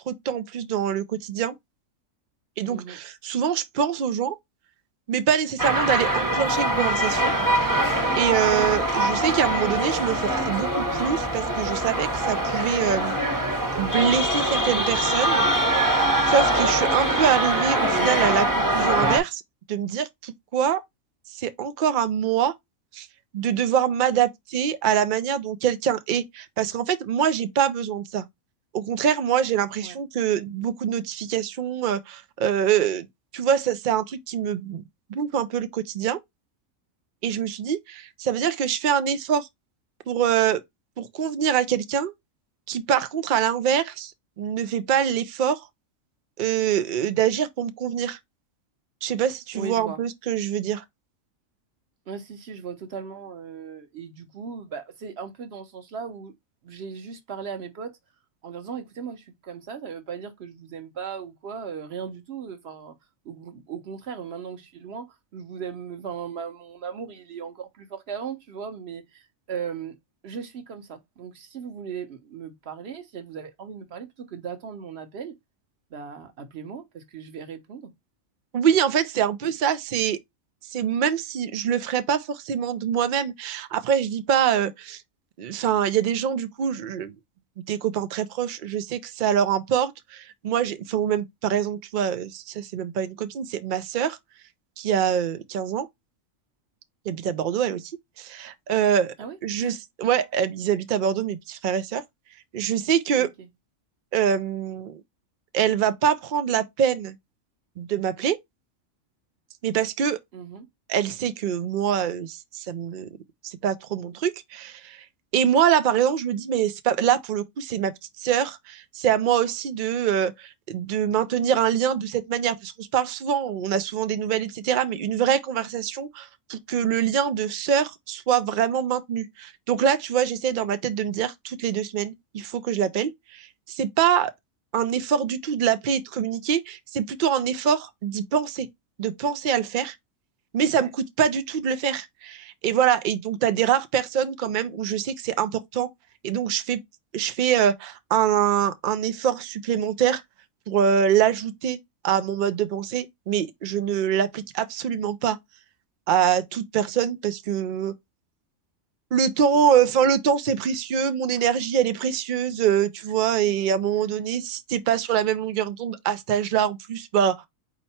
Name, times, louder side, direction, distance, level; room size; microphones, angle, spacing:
voice 1, 0.1-1.6 2.6-4.4 5.1-7.3 8.2-13.1 13.7-15.5 16.3-19.4 19.7-20.8 21.3-22.5 22.9-23.1 23.3-28.2 28.7-33.1 33.3-34.8 35.1-36.2 37.2-39.5 40.1-40.6 41.0-42.1 42.7-44.1 44.4-45.7 46.4-48.2 49.0-50.8 78.5-80.2 80.7-85.0 85.4-87.1 87.7-94.2 94.8-95.9 97.1-97.9 98.2-99.1 99.4-102.0 102.5-103.3 104.1-105.0 105.5-107.2 107.8-108.4 109.6-110.2 110.9-113.1 113.4-115.0 115.3-134.3 134.7-138.7 139.0-140.0 140.5-145.9 146.2-146.8 147.1-150.2 150.7-151.8 152.0-155.4 156.1-157.9 159.1-167.4, right 8 dB, 75° right, 0.4 m, -24 dB
sound 1, 5.6-19.2, right 1 dB, 15° right, 0.8 m, -23 dB
voice 2, 49.5-50.0 52.1-56.3 56.6-57.9 58.4-62.9 63.2-65.1 65.3-69.9 70.2-75.3 75.9-77.9 79.4-79.5 99.2-99.7 103.2-103.5 110.3-110.7 140.6-140.9 159.5-159.6 160.0-160.1 161.3-161.4 164.0-164.1, right 6 dB, 55° right, 1.0 m, -37 dB
4.4 x 2.9 x 4.1 m
omnidirectional pair, 1.4 m